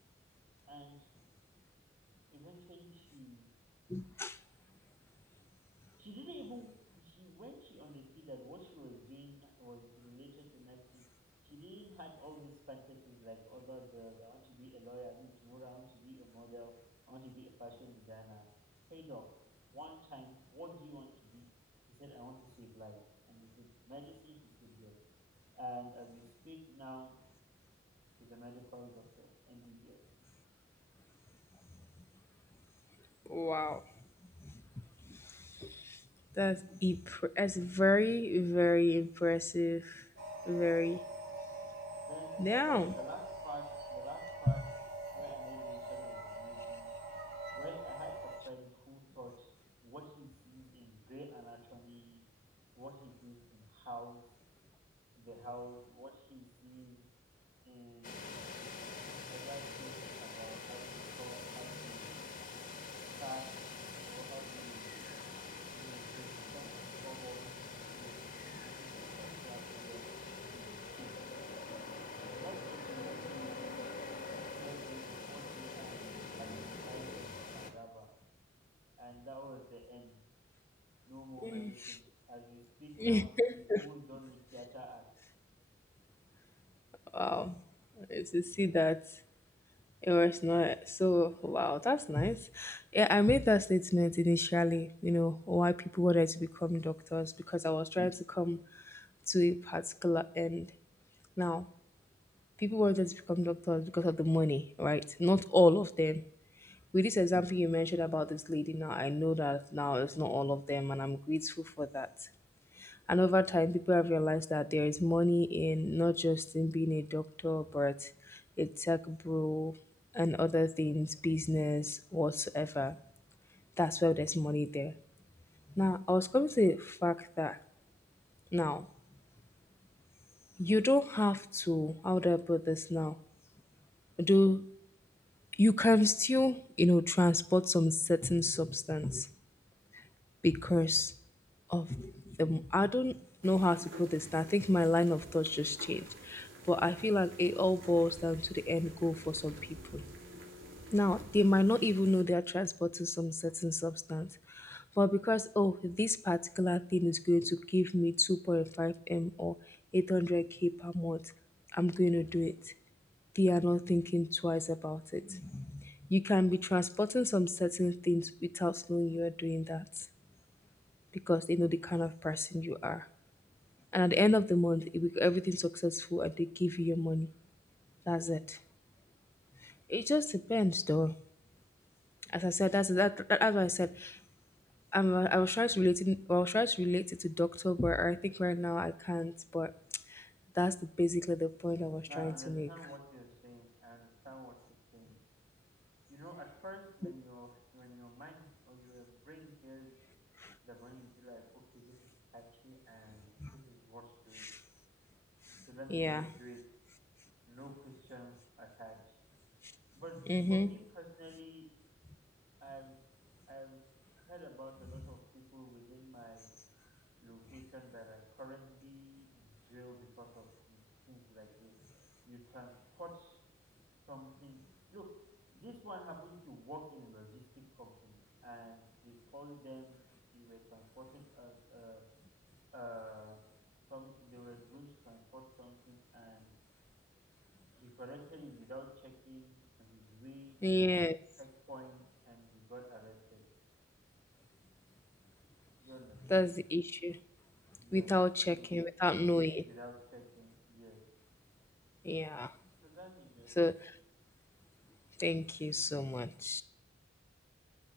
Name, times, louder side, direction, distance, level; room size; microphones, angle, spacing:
voice 1, 0.7-1.1 2.3-3.5 6.0-11.0 11.4-16.7 17.1-18.4 18.9-19.2 19.7-21.4 22.0-23.0 23.3-24.9 25.5-27.1 28.2-30.0 42.0-42.3 42.6-43.6 43.9-44.6 45.1-46.9 47.5-49.5 49.8-52.2 52.7-54.2 55.1-57.0 57.6-58.3 59.3-62.1 63.1-63.4 64.0-65.1 65.7-67.4 67.9-70.1 70.5-71.2 72.3-73.9 74.6-77.3 77.5-78.1 79.0-80.2 81.1-82.0 82.3-85.0 88.4-88.8 192.1-194.5 194.9-195.2 196.1-199.9 200.6-201.9 202.3-204.5 205.7-206.6 207.5-209.0 209.9-210.2 210.5-211.6 212.6-213.0 213.5-213.8 214.2-216.5 216.7-220.8 221.1-221.7 222.2-223.4 224.1-224.6 224.9-225.0 225.5-230.0 230.3-232.0 232.7-233.4 233.9-236.5 237.7-240.6 241.4-243.4 245.8-246.4 247.8-248.1 248.5-248.7 249.5-251.0 252.8-253.5, equal, 45° right, 4.8 m, -51 dB
voice 2, 3.9-4.4 33.3-33.8 34.4-34.6 35.1-36.0 36.4-40.0 40.5-41.0 42.4-42.9 81.4-82.0 83.0-83.9 87.1-87.6 88.0-89.2 90.0-100.7 101.4-101.7 102.6-106.2 106.6-112.3 112.8-119.7 120.1-123.0 123.8-124.9 125.7-127.6 128.5-128.9 130.6-133.2 134.2-134.7 135.6-139.3 139.9-140.0 140.4-141.1 141.7-150.0 150.9-161.2 161.7-162.7 163.3-170.1 171.3-173.1 173.9-177.3 178.1-178.6 179.6-181.1 182.3-184.2 184.9-189.7 190.1-190.3 190.5-192.7 197.0-197.1 200.4-200.5 203.4-203.5 204.4-204.6 205.5-205.6 205.9-206.3 210.3-210.7 240.6-241.2 246.3-247.2 247.9-249.6 252.0-252.5 253.6-254.0 255.2-256.6, left 1 dB, 15° left, 0.4 m, -31 dB
sound 1, 40.2-48.4, right 2 dB, 60° right, 4.0 m, -44 dB
sound 2, 58.0-77.7, left 3 dB, 45° left, 1.8 m, -45 dB
sound 3, 143.4-152.2, right 1 dB, 80° right, 3.4 m, -50 dB
12.0 x 9.2 x 8.7 m
head